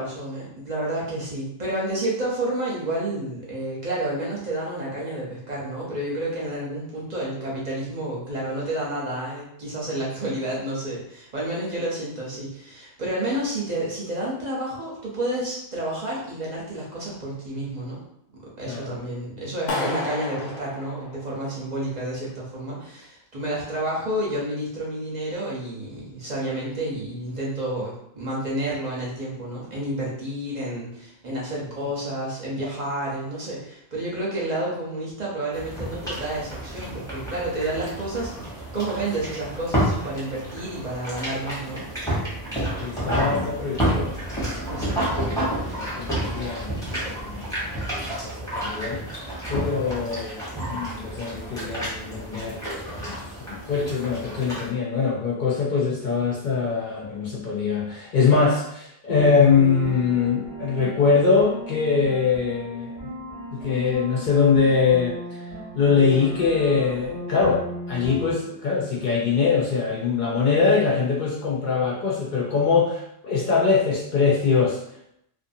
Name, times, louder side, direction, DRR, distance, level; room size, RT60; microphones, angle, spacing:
voice 1, 0.0-18.0 18.6-38.5 38.7-42.1 44.7-45.1, right 1 dB, 45° right, -5 dB, 0.7 m, -30 dB
voice 2, 18.6-18.9 42.8-47.5 48.1-49.0 49.5-50.4 50.7-52.6 53.0-63.2 63.5-74.8, left 5 dB, 60° left, -4 dB, 0.5 m, -23 dB
Clapping, 19.7-21.7, left 2 dB, 90° left, 1.0 m, -31 dB
sound 1, 35.5-54.7, right 1 dB, 5° left, 0.8 m, -30 dB
sound 2, 59.1-68.3, equal, 30° left, 1.0 m, -36 dB
2.5 x 2.5 x 2.6 m, 0.76 s
omnidirectional pair, 1.3 m